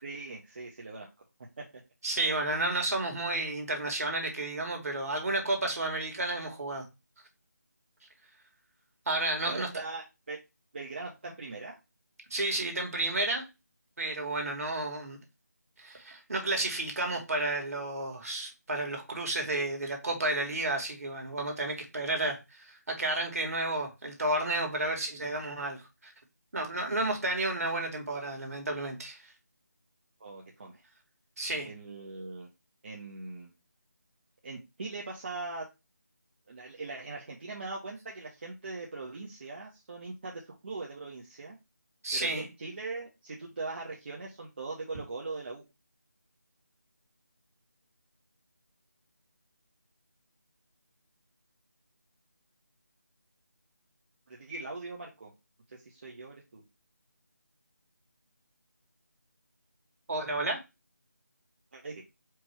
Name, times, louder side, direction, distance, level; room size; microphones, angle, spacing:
voice 1, 0.0-1.1 1.6-1.8 9.4-10.4 10.7-11.8 30.2-30.8 31.7-32.5 32.8-33.5 34.4-35.6 36.5-41.6 42.1-45.6 54.3-55.3 55.7-56.6 61.7-62.0, right 3 dB, 35° right, 0.8 m, -41 dB
voice 2, 2.0-6.8 9.0-9.7 12.3-13.4 14.0-15.2 15.8-26.1 26.5-29.2 31.4-31.7 42.0-42.5 60.1-60.6, right 2 dB, 55° right, 1.7 m, -31 dB
4.6 x 2.6 x 4.5 m
figure-of-eight pair, 165°, 10 cm